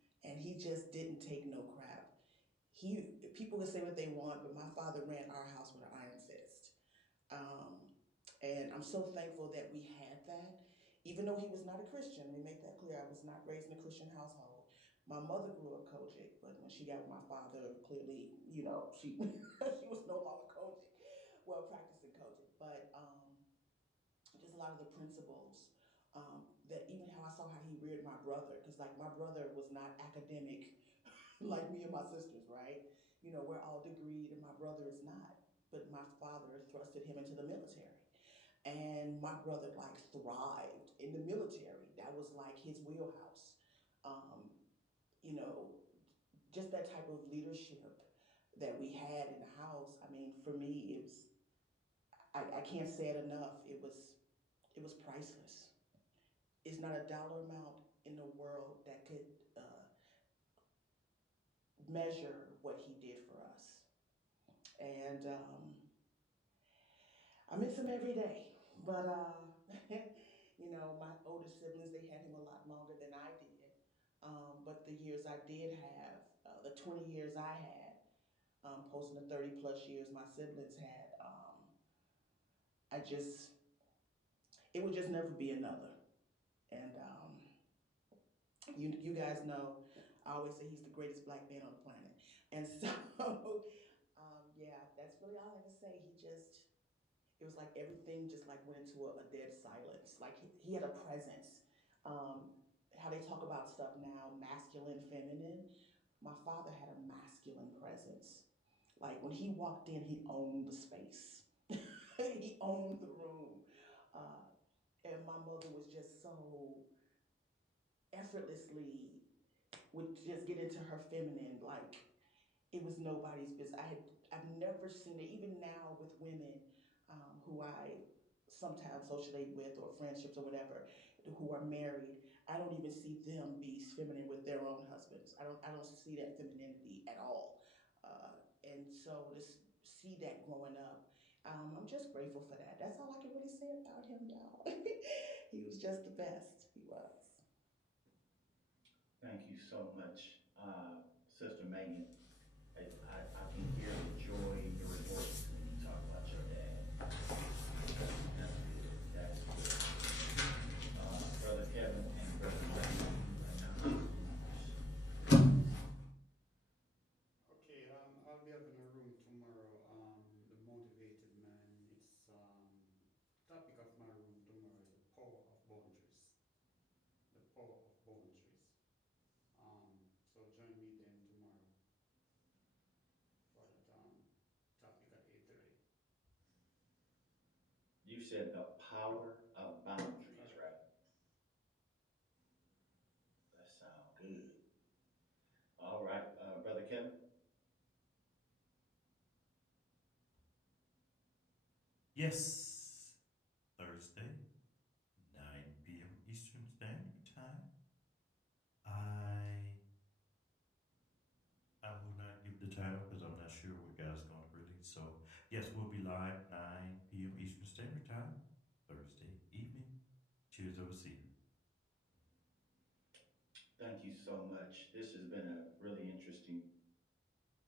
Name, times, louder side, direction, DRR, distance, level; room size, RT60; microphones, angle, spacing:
voice 1, 0.2-2.4 2.7-6.6 6.9-7.0 7.3-7.9 8.3-23.4 24.3-35.3 35.7-44.5 45.2-45.7 46.5-47.9 48.2-51.2 52.3-54.1 54.7-55.7 56.6-57.8 58.0-59.2 59.6-60.2 61.8-63.8 64.6-65.8 66.7-73.7 74.2-76.2 76.4-77.9 78.6-81.7 82.9-83.5 84.5-86.0 86.7-87.6 88.6-96.6 97.4-102.5 102.9-106.0 106.2-108.4 109.0-111.4 111.7-114.5 115.0-116.8 118.1-119.2 119.7-122.0 122.3-122.4 122.7-124.0 124.3-128.0 128.5-139.6 139.8-147.1, right 1 dB, 35° right, 3 dB, 0.5 m, -49 dB
voice 2, 149.2-151.0 151.3-152.1 152.7-156.8 158.0-160.2 160.6-164.7 165.1-165.9 188.0-190.7 193.5-194.5 195.8-197.1 223.8-226.6, right 1 dB, 70° right, -2 dB, 0.9 m, -49 dB
sound 1, 152.1-152.3 152.6-166.1, left 1 dB, 80° left, 0.9 m, -39 dB
voice 3, 167.5-172.9 173.5-174.9 175.2-176.3 177.6-177.7 178.0-178.5 179.6-180.0 180.3-181.6 183.5-184.2 184.8-184.9 185.3-185.7 190.4-190.5, equal, 5° left, -10 dB, 1.1 m, -61 dB
voice 4, 202.2-203.1 203.8-204.4 205.2-207.6 208.8-209.8 211.8-218.3 218.9-219.9 220.5-221.2, left 2 dB, 40° left, 0 dB, 0.9 m, -49 dB
3.3 x 3.2 x 3.1 m, 0.67 s
head